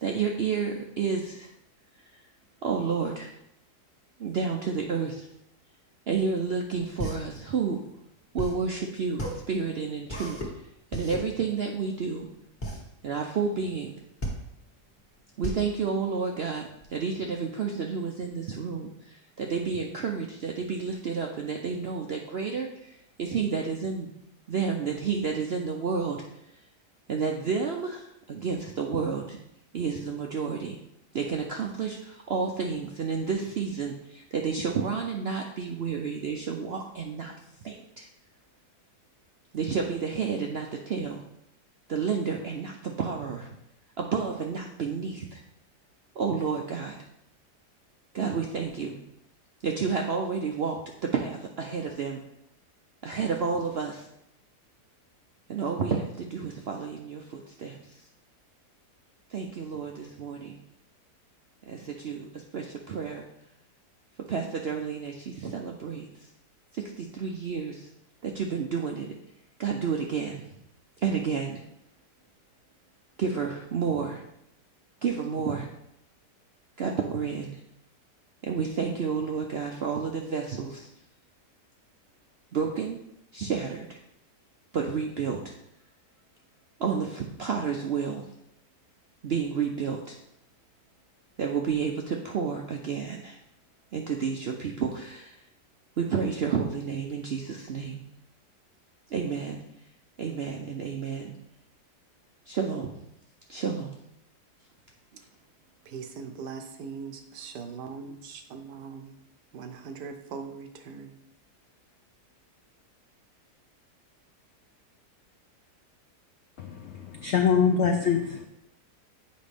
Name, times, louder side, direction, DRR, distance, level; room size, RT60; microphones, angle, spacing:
voice 1, 0.0-1.5 2.6-3.3 4.2-5.3 6.1-7.8 8.3-10.4 10.9-12.3 13.0-13.9 15.4-24.1 24.5-26.3 27.1-29.4 29.7-30.8 31.1-37.3 37.6-38.1 39.5-41.2 41.9-43.5 44.0-45.4 46.2-47.0 48.1-49.0 49.6-52.2 53.0-54.0 55.5-57.8 59.3-60.6 61.7-63.3 64.3-66.0 66.7-67.9 68.2-69.1 69.6-70.4 71.0-71.6 73.2-74.2 75.0-75.7 76.8-77.6 78.4-80.9 82.5-83.0 83.3-84.0 84.7-85.4 86.8-88.3 89.2-90.2 91.4-93.4 93.9-95.4 96.0-98.0 99.1-99.6 100.2-101.4 102.5-102.9 103.5-104.0, right 5 dB, 70° right, 1 dB, 0.6 m, -30 dB
sound 1, 7.0-16.9, equal, 30° left, 1.4 m, -36 dB
voice 2, 105.9-109.1 109.5-111.2, right 5 dB, 85° right, 6 dB, 1.4 m, -40 dB
voice 3, 116.6-118.5, left 6 dB, 80° left, 5 dB, 0.6 m, -24 dB
7.8 x 5.1 x 3.4 m, 0.78 s
omnidirectional pair, 1.8 m